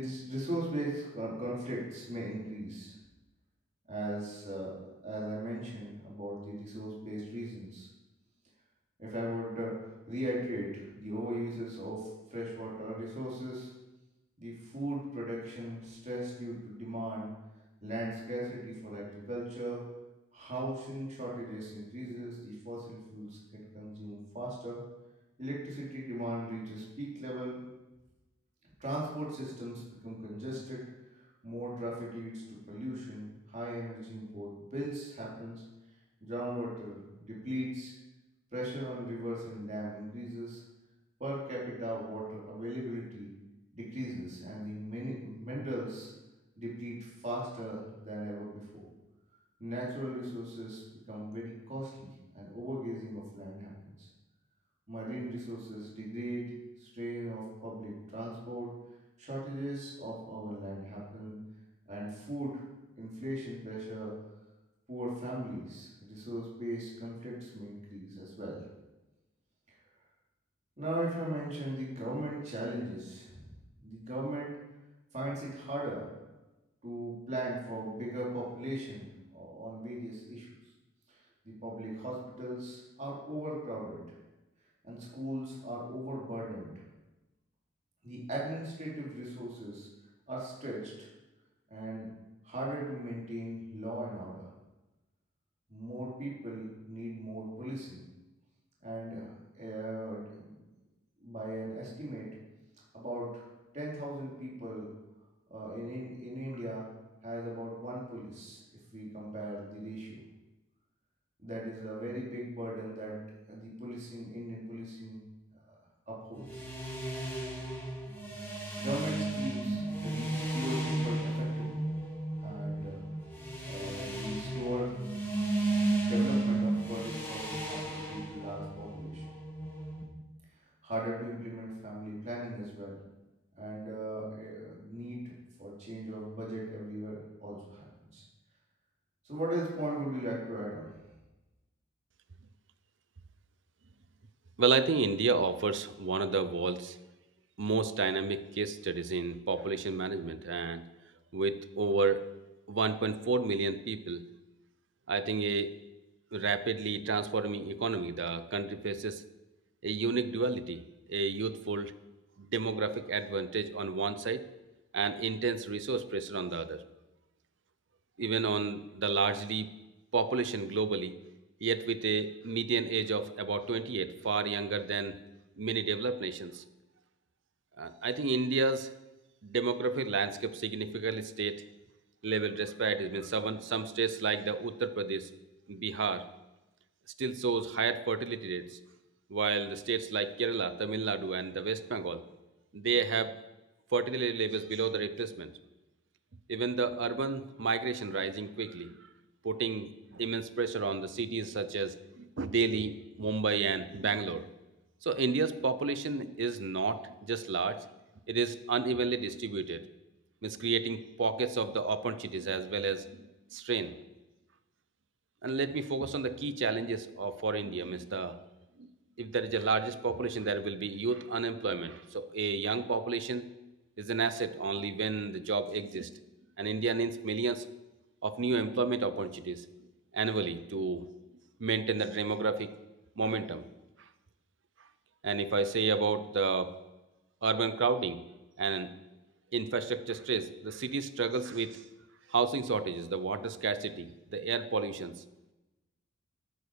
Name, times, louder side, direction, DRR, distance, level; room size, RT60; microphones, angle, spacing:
voice 1, 0.0-2.9 3.9-7.9 9.0-13.7 14.4-17.3 17.8-19.8 20.3-24.8 25.4-27.6 28.8-30.8 31.2-35.6 36.2-37.9 38.5-40.6 41.2-43.3 43.7-46.1 46.6-48.8 49.6-53.7 54.0-54.1 54.9-58.7 59.2-61.4 61.9-62.6 63.0-64.2 64.9-68.6 70.8-73.4 73.8-74.5 75.1-76.1 76.8-79.1 79.3-80.5 81.1-81.2 81.4-84.0 84.8-86.8 88.0-89.9 90.3-91.1 91.7-92.1 92.4-94.5 95.7-98.0 98.8-99.3 99.5-100.6 101.2-102.3 102.9-103.4 103.7-104.9 105.5-106.9 107.2-108.6 108.9-110.2 111.4-113.2 113.5-115.2 115.7-115.8 116.1-116.7 118.8-121.9 122.4-123.0 123.7-125.0 126.1-129.2 130.8-133.0 133.6-135.2 135.6-138.2 139.2-140.9, right 1 dB, 35° right, -4 dB, 4.0 m, -39 dB
sound 1, 116.4-130.0, right 2 dB, 10° left, 2.2 m, -34 dB
voice 2, 144.6-147.0 147.6-150.8 151.3-152.2 152.7-154.2 155.1-155.7 156.3-159.2 159.8-160.8 161.1-161.9 162.4-164.5 164.9-166.8 168.2-169.7 170.1-171.2 171.6-175.2 175.6-176.6 177.8-178.9 179.4-181.6 182.2-185.3 185.7-186.2 187.2-188.8 189.3-192.2 192.7-193.4 193.9-195.5 196.5-198.9 199.4-204.5 205.0-207.8 208.3-209.8 210.4-213.3 213.5-213.9 215.4-218.4 218.8-218.9 219.2-223.5 224.0-226.1 226.6-227.7 228.2-229.6 230.1-231.1 231.6-232.7 233.2-233.6 235.2-236.8 237.4-238.2 238.6-238.9 239.5-241.8 242.3-245.2, right 4 dB, 65° right, 13 dB, 0.7 m, -31 dB
13.0 x 9.4 x 5.2 m, 1.0 s
head